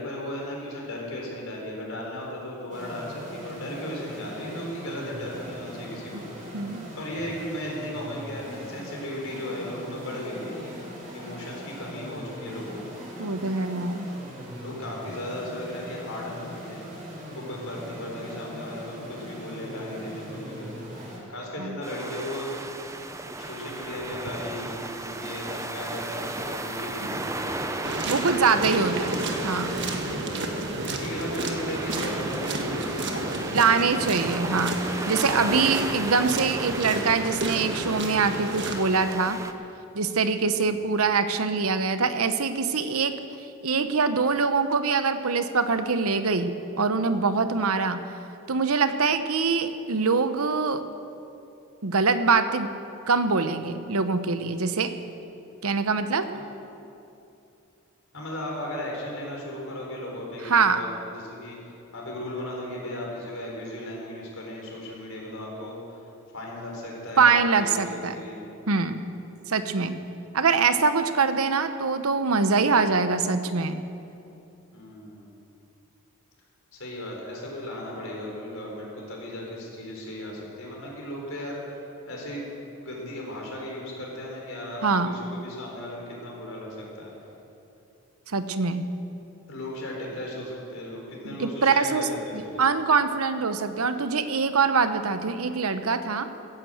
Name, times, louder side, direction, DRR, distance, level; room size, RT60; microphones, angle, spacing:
voice 1, 0.0-6.6 7.0-10.7 11.1-12.9 14.5-16.8 17.3-22.9 23.4-28.1 28.6-29.1 29.8-34.1 40.4-40.6 58.1-60.9 61.1-66.0 66.3-68.4 74.7-75.4 76.7-82.5 82.8-86.7 86.9-87.1 89.5-92.6, left 1 dB, 70° left, -2 dB, 4.3 m, -36 dB
sound 1, 2.7-21.2, equal, 35° right, 4.2 m, -41 dB
voice 2, 6.5-6.9 13.2-14.1 21.6-21.8 27.0-27.2 28.1-29.2 29.4-29.8 33.5-39.4 39.9-43.1 43.6-48.0 48.5-50.8 51.8-52.7 53.1-54.9 55.6-56.3 60.4-60.8 67.2-68.1 68.7-69.0 69.5-70.0 70.3-73.8 84.8-85.1 88.3-88.9 91.2-92.1 92.3-96.3, right 4 dB, 80° right, 10 dB, 0.9 m, -24 dB
sound 2, 21.8-39.5, right 2 dB, 15° right, 0.6 m, -35 dB
sound 3, 27.8-38.8, right 2 dB, 55° right, 1.4 m, -31 dB
15.5 x 10.5 x 7.9 m, 2.8 s
head